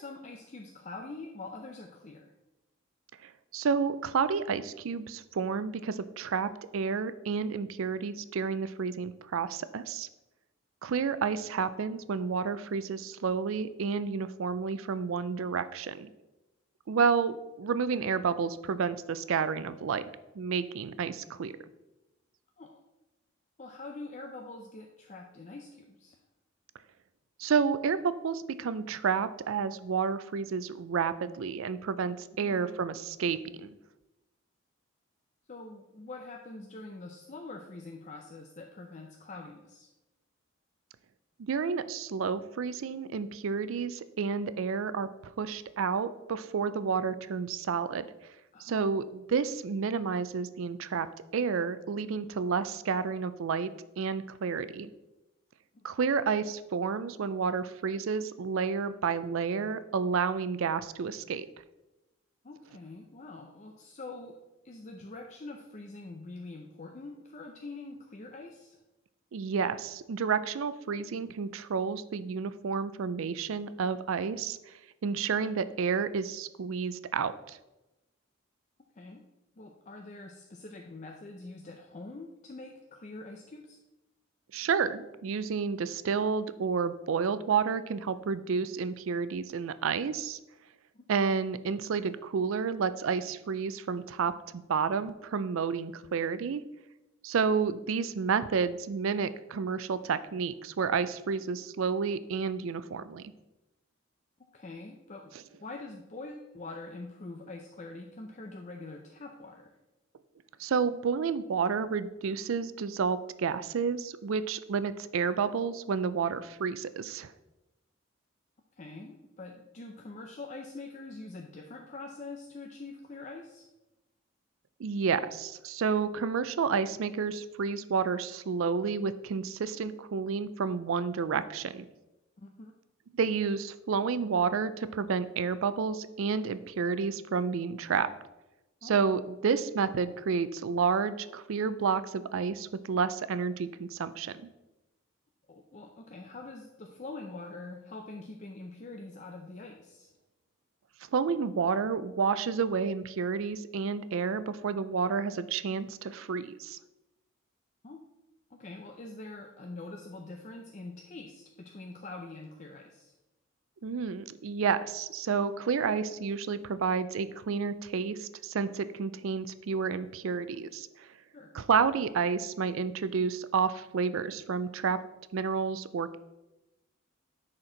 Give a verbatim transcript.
some ice cubes cloudy while others are clear? So, cloudy ice cubes form because of trapped air and impurities during the freezing process. Clear ice happens when water freezes slowly and uniformly from one direction. Well, removing air bubbles prevents the scattering of light, making ice clear. Oh, well, how do air bubbles get trapped in ice cubes? So, air bubbles become trapped as water freezes rapidly and prevents air from Mm. escaping. So, what happens during the slower freezing process that prevents cloudiness? During slow freezing, impurities and air are pushed out before the water turns solid. Oh, So, this minimizes the entrapped air, leading to less scattering of light and clarity. okay. Clear ice forms when water freezes layer by layer, allowing gas to escape. Okay, wow. Well, so, is the direction of freezing really important for obtaining clear ice? Yes, directional freezing controls the uniform formation of ice, ensuring that air is squeezed out. Okay. Well, are there specific methods used at home to make clear ice cubes? Sure, using distilled or boiled water can help reduce impurities in the ice. Okay. An insulated cooler lets ice freeze from top to bottom, promoting clarity. So these methods mimic commercial techniques where ice freezes slowly and uniformly. Okay, but why does boiled water improve ice clarity compared to regular tap water? So boiling water reduces dissolved gases, which limits air bubbles when the water freezes. Okay, but do commercial ice makers use a different process to achieve clear ice? Yes. So commercial ice makers freeze water slowly with consistent cooling from one direction. Hmm. They use flowing water to prevent air bubbles and impurities from being trapped. Oh, So this method creates large, clear blocks of ice with less energy consumption. oh, well, okay. How does the flowing water help in keeping impurities out of the ice? Flowing water washes away impurities and air before the water has a chance to freeze. Oh, okay. Well, is there a noticeable difference in taste between cloudy and clear ice? Mm, yes. So clear ice usually provides a cleaner taste since it contains fewer impurities. Sure. Cloudy ice might introduce off flavors from trapped minerals or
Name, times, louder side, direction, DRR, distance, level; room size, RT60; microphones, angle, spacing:
voice 1, 0.0-2.3 22.6-22.8 23.6-26.2 32.4-32.8 35.5-39.9 48.5-49.0 62.4-64.4 64.6-68.8 79.0-79.2 79.6-83.8 90.9-91.0 104.5-105.3 105.6-109.7 118.8-123.7 132.4-132.7 138.8-139.0 145.5-150.1 157.8-158.0 158.5-163.1 171.3-171.6, left 3 dB, 35° left, 3 dB, 0.5 m, -44 dB
voice 2, 3.2-10.1 10.8-16.1 16.9-20.0 20.4-21.5 27.4-33.8 41.4-48.1 48.6-51.1 51.3-53.7 54.0-54.9 55.8-61.5 69.3-74.6 75.0-77.6 84.5-90.4 91.1-96.6 97.2-103.2 110.6-117.3 124.8-131.9 133.1-138.1 138.8-144.5 151.1-156.8 163.8-170.9 171.5-175.0 175.3-176.2, right 5 dB, 75° right, 14 dB, 0.4 m, -30 dB
10.5 x 4.3 x 3.8 m, 1.0 s
head